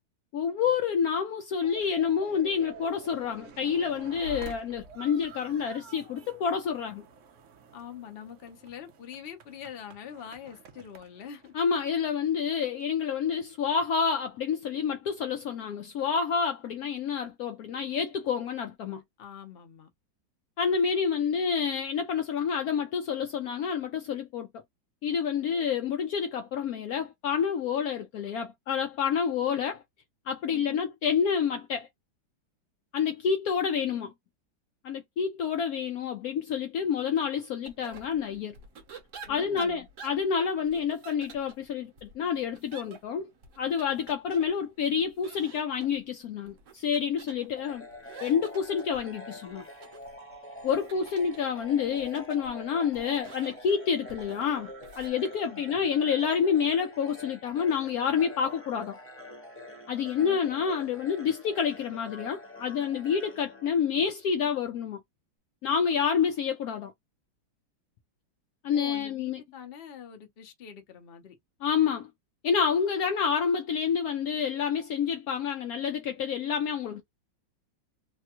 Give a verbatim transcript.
ஒவ்வொரு நாமும் சொல்லி என்னமோ வந்து எங்கள போட சொல்றாங்க. கையில வந்து அந்த மஞ்சள் கலந்த அரிசிய குடுத்து போட சொல்றாங்க. ஆமா. நமக்கு அது சில நேரம் புரியவே புரியாது. ஆனாலும் வாய அசச்சிருவோம்ல. ஆமா. இதுல வந்து எங்கள வந்து ஸ்வாஹா அப்படின்னு சொல்லி மட்டும் சொல்ல சொன்னாங்க. ஸ்வாஹா அப்படின்னா என்ன அர்த்தம் அப்படின்னா, ஏத்துக்கோங்கன்னு அர்த்தமா. ஆமாமா. அந்த மேரி வந்து என்ன பண்ண சொன்னாங்க, அத மட்டும் சொல்ல சொன்னாங்க. அத மட்டும் சொல்லி போட்டோம். இது வந்து முடிஞ்சதுக்கு அப்புறமேல பனை ஓலை இருக்கு இல்லையா? அத பனை ஓலை, அப்படி இல்லன்னா தென்னை மட்டை. அந்த கீத்தோட வேணுமா. அந்த கீத்தோட வேணும் அப்படின்னு சொல்லிட்டு மொத நாளே சொல்லிட்டாங்க அந்த ஐயர். அதனால ஓ! அதனால வந்து என்ன பண்ணிட்டோம் அப்படி சொல்லிட்டுனா, அத எடுத்துட்டு வந்துட்டோம். அது அதுக்கப்புறமேல ஒரு பெரிய பூசணிக்கா வாங்கி வைக்க சொன்னாங்க. சரின்னு சொல்லிட்டு ரெண்டு பூசணிக்கா வாங்கி வைக்க சொன்னாங்க. ஒரு பூசணிக்கா வந்து என்ன பண்ணுவாங்கன்னா, அந்த அந்த கீத்து இருக்கு இல்லையா? அது எதுக்கு அப்டின்னா, எங்கள எல்லாரையுமே மேல போக சொல்லிட்டாங்க. நாங்க யாருமே பார்க்கக்கூடாதாம். அது என்னன்னா, அது வந்து திஷ்டி கலைக்கிற மாதிரியா, அது அந்த வீடு கட்டின மேஸ்திரி தான் வரணுமா. நாங்க யாருமே செய்யக்கூடாதாம். ஓ! அந்த அந்த மெ வீட்டுக்கான ஒரு திருஷ்டி எடுக்கிற மாதிரி. ஆமா. ஏன்னா, அவங்க தானே ஆரம்பத்துலேருந்து வந்து எல்லாமே செஞ்சிருப்பாங்க. அங்க நல்லது, கெட்டது எல்லாமே அவங்களுக்கு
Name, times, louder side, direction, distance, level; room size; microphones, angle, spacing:
voice 1, 0.3-7.0 11.5-19.0 20.6-24.5 25.0-29.8 30.3-31.9 32.9-34.1 34.8-38.6 39.3-43.3 43.6-47.8 48.2-49.6 50.6-54.7 55.0-59.0 59.9-65.0 65.6-66.9 68.6-69.4 71.6-72.1 72.4-77.0, left 7 dB, 85° left, 0.8 m, -28 dB
sound 1, 1.6-12.9, right 4 dB, 80° right, 0.6 m, -49 dB
voice 2, 7.7-11.5 19.2-19.9 30.5-30.9 39.3-39.9 55.4-55.8 60.2-60.4 68.7-71.3, left 8 dB, 50° left, 0.6 m, -44 dB
sound 2, 37.6-55.1, right 4 dB, 50° right, 1.0 m, -51 dB
sound 3, 47.6-64.3, left 1 dB, 10° left, 0.7 m, -46 dB
3.4 x 2.2 x 2.8 m
omnidirectional pair, 2.2 m